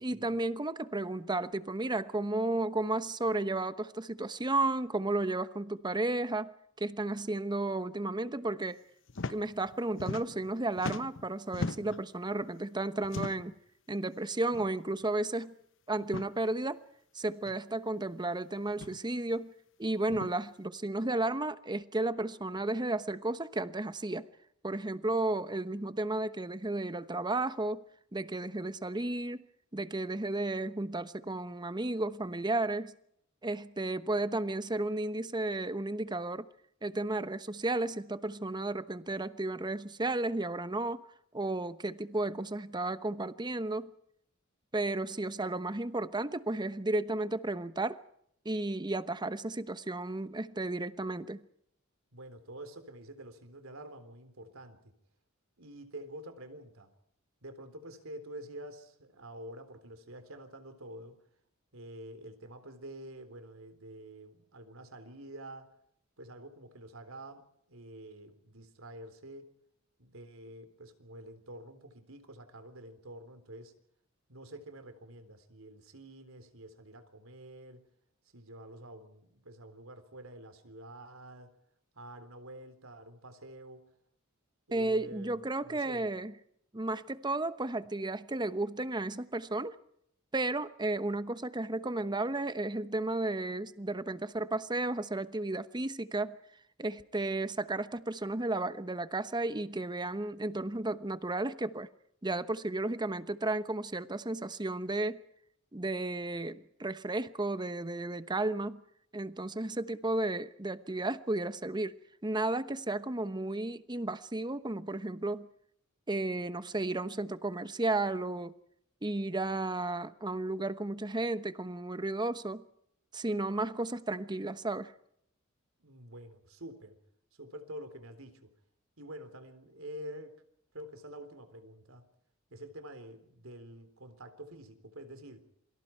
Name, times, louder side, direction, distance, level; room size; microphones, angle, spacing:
voice 1, 0.0-6.5 6.8-8.8 9.3-13.5 13.9-15.6 15.9-16.8 17.1-19.5 19.8-24.3 24.6-27.8 28.1-29.4 29.7-32.9 33.4-36.5 36.8-41.0 41.3-43.9 44.7-48.0 48.4-51.4 84.7-86.3 86.7-89.8 90.3-96.4 96.8-101.9 102.2-105.2 105.7-108.8 109.1-112.0 112.2-115.5 116.1-118.5 119.0-122.6 123.1-124.9, right 2 dB, 20° right, 1.0 m, -33 dB
sound 1, 9.1-9.4 9.7-10.5 10.8-12.0 13.0-13.6 14.5-14.7 15.0-15.1 16.0-16.3 17.4-17.5 18.7-19.0 20.1-20.3, left 3 dB, 65° left, 1.0 m, -38 dB
voice 2, 52.1-54.9 55.6-56.9 57.4-61.2 61.7-65.7 66.2-69.5 70.0-73.7 74.3-77.8 78.3-81.5 82.0-83.9 84.7-86.1 125.8-127.0 127.3-128.5 129.0-130.4 130.7-132.1 132.5-135.4, right 1 dB, 80° right, 3.8 m, -48 dB
27.5 x 24.0 x 4.6 m
head